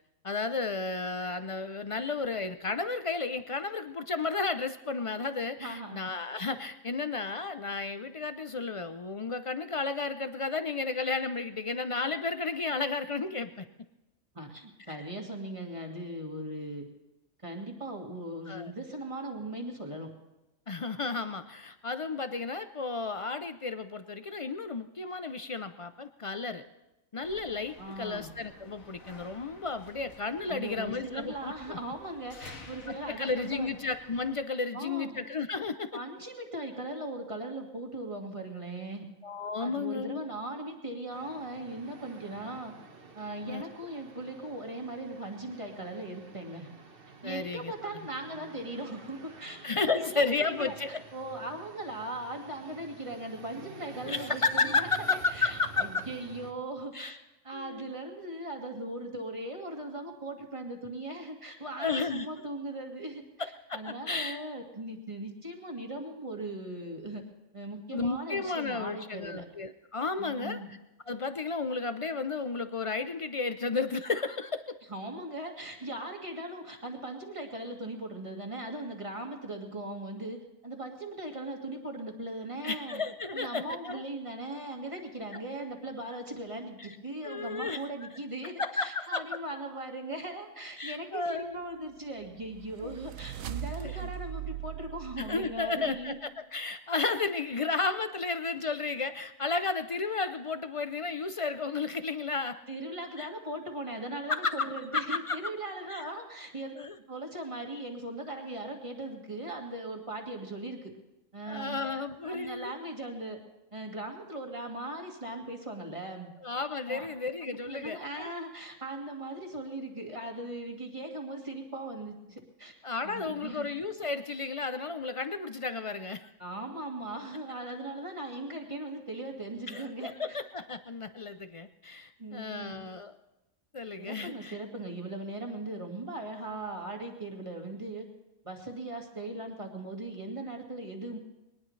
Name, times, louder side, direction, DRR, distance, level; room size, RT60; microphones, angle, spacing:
voice 1, 0.2-13.7 14.9-15.0 18.5-18.7 20.7-26.6 27.1-31.8 32.9-36.0 39.2-40.2 43.5-43.6 47.2-47.7 49.6-50.9 54.0-56.1 56.9-57.2 57.5-57.9 61.8-62.3 63.4-64.4 67.9-70.6 71.1-74.8 82.6-84.0 86.8-86.9 87.2-87.8 88.6-89.2 90.8-91.6 92.8-92.9 93.8-94.1 95.2-102.6 103.2-103.3 104.3-105.4 105.9-106.1 106.8-107.0 111.5-112.7 116.4-118.3 122.8-126.3 129.7-133.2 133.7-134.6, left 4 dB, 55° left, 10 dB, 0.3 m, -33 dB
voice 2, 5.6-6.0 14.3-16.9 17.4-20.1 27.8-28.3 30.5-33.7 34.7-35.2 35.9-39.1 39.6-42.7 43.1-46.7 47.2-57.2 57.4-63.2 63.7-67.2 67.5-69.5 70.2-70.7 74.9-83.0 83.3-96.2 102.7-106.7 107.1-110.9 111.3-113.4 113.7-116.3 116.9-117.1 117.4-122.8 123.0-123.7 126.4-130.4 132.2-132.8 134.0-138.1 138.4-141.2, right 1 dB, 25° right, 1 dB, 2.0 m, -39 dB
sound 1, 27.2-34.4, left 2 dB, 85° left, 2.2 m, -52 dB
sound 2, 41.1-56.5, right 4 dB, 45° right, 1.5 m, -51 dB
sound 3, 91.9-96.2, right 12 dB, 85° right, 1.1 m, -40 dB
21.5 x 19.5 x 3.2 m, 0.98 s
omnidirectional pair, 1.4 m